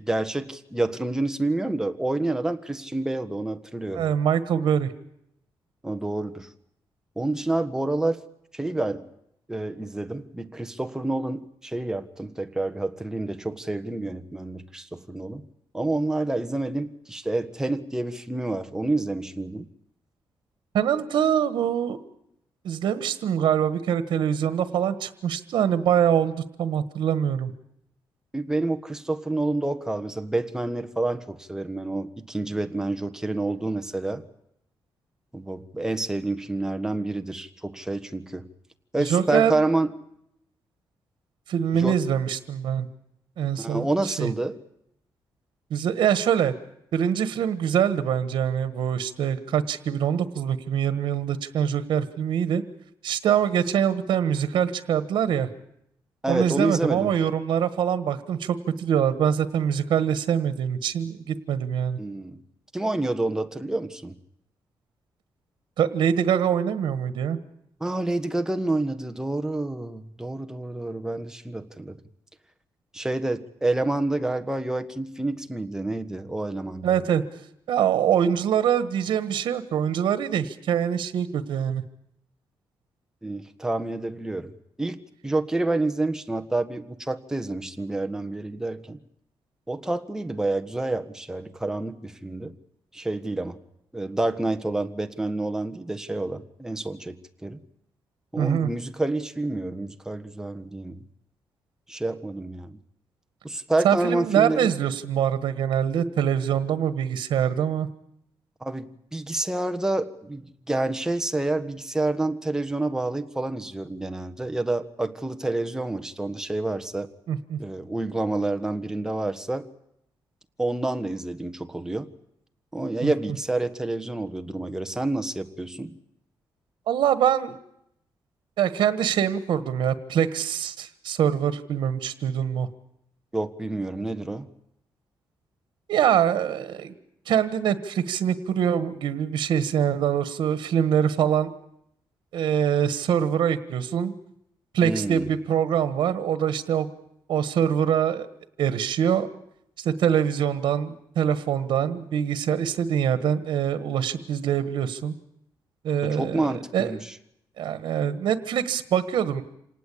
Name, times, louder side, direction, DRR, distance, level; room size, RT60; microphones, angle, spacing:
voice 1, 0.0-4.1 5.8-6.5 7.2-8.2 8.5-9.0 9.5-15.4 15.7-19.7 28.3-34.2 35.3-38.5 38.9-39.9 41.7-42.0 43.6-44.6 56.2-57.1 62.0-62.4 62.7-64.2 67.8-72.0 72.9-77.0 83.2-84.5 84.8-85.0 85.2-89.0 89.7-92.5 92.9-93.6 93.9-97.6 98.3-101.0 101.9-102.8 103.4-104.7 108.6-117.1 117.6-119.7 120.6-122.1 122.7-125.9 133.3-134.5 144.8-145.3 156.0-157.1, right 2 dB, 5° right, 8 dB, 1.4 m, -28 dB
voice 2, 3.9-4.9 20.7-22.0 22.6-27.5 39.0-39.6 41.5-42.9 43.4-44.3 45.7-46.5 46.9-52.6 53.0-55.5 56.3-62.0 65.8-67.4 76.8-77.2 77.7-81.8 98.4-98.7 103.8-107.9 117.3-117.6 123.0-123.1 126.9-127.6 128.6-132.7 135.9-136.9 137.3-141.5 142.3-144.1 144.7-146.9 147.3-148.3 148.6-149.3 149.8-155.1 155.8-156.5 156.7-156.9 157.6-159.4, right 9 dB, 80° right, 12 dB, 1.5 m, -24 dB
27.0 x 18.5 x 8.5 m, 0.76 s
cardioid pair, 130°, 8 cm